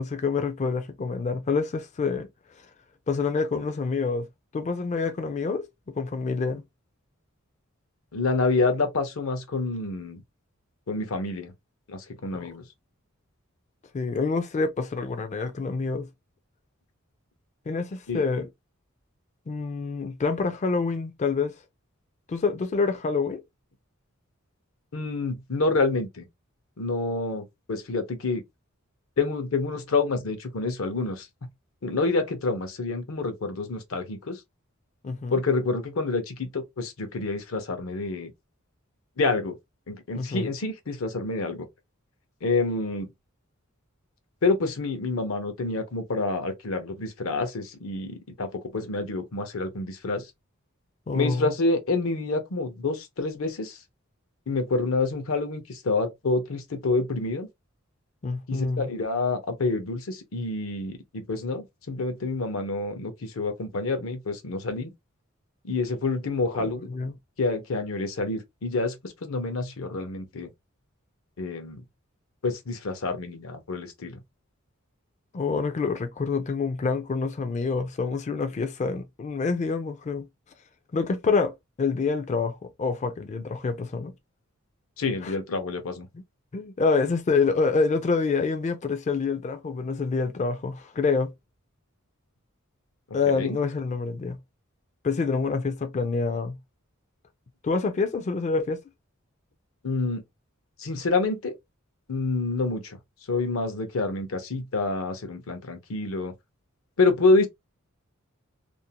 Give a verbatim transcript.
No sé qué me podrías recomendar. Tal vez este, pasar la Navidad con unos amigos. ¿Tú pasas Navidad con amigos o con familia? La Navidad la paso más con, con mi familia, más que con No. amigos. Sí, a mí me gustaría pasar alguna Navidad con amigos. ¿Tienes Y este mm, plan para Halloween, tal vez? ¿Tú, ce- tú celebras Halloween? mm, no realmente. No, pues fíjate que tengo, tengo unos traumas, de hecho, con eso, algunos. No diría que traumas, serían como recuerdos nostálgicos, Ujú, porque recuerdo que cuando era chiquito, pues yo quería disfrazarme de, de algo. En, en sí, ujú. en sí, disfrazarme de algo. Em, pero pues mi, mi mamá no tenía como para alquilar los disfraces y, y tampoco pues me ayudó como a hacer algún disfraz. Me Oh, disfracé en mi vida como dos, tres veces. Y me acuerdo una vez un Halloween que estaba todo triste, todo deprimido. Quise ujú. salir a, a pedir dulces y, y pues no, simplemente mi mamá no, no quiso acompañarme y pues no salí. Y ese fue el último Oh, Halloween ya. que, que añoré salir. Y ya después pues no me nació realmente eh, pues disfrazarme ni nada por el estilo. Oh, ahora que lo recuerdo, tengo un plan con unos amigos. Vamos a ir a una fiesta en un mes, digamos, creo. Creo que es para el día del trabajo. Oh, fuck, el día del trabajo ya pasó, ¿no? Sí, el día del trabajo ya pasó. Ah, es este, el, el otro día. Hay un día parecía el día del trabajo, pero no es el día del trabajo. Creo. Ok. Ah, no es el nombre del día. Pero sí, tenemos una fiesta planeada. ¿Tú vas a fiestas? ¿Sueles ir a fiestas? Mm, sinceramente, mm, no mucho. Soy más de quedarme en casita, hacer un plan tranquilo. Pero puedo ir,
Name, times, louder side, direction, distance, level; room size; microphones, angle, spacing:
voice 1, 0.0-2.3 3.1-4.3 4.5-6.6 12.3-12.5 13.9-16.1 17.7-18.5 19.5-21.5 22.3-23.4 35.0-35.4 40.1-40.5 51.1-51.5 58.2-58.9 66.5-67.1 75.3-80.3 80.9-84.1 85.2-85.3 86.1-86.2 86.5-91.3 93.1-94.4 95.0-96.6 97.6-98.8, left 4 dB, 35° left, 0.4 m, -27 dB
voice 2, 8.1-10.2 10.9-11.5 11.9-12.6 18.1-18.2 24.9-26.2 26.8-28.4 29.2-31.3 31.8-34.4 35.3-38.3 39.2-39.6 39.9-41.7 42.4-43.1 44.4-50.3 51.1-53.8 54.5-57.5 58.5-64.9 65.6-66.9 67.4-70.5 71.4-71.8 72.4-74.2 85.0-86.1 93.3-93.6 99.8-100.2 100.8-101.6 102.1-103.0 103.3-106.3 107.0-107.5, left 3 dB, 70° left, 0.7 m, -27 dB
2.5 x 2.1 x 2.8 m
head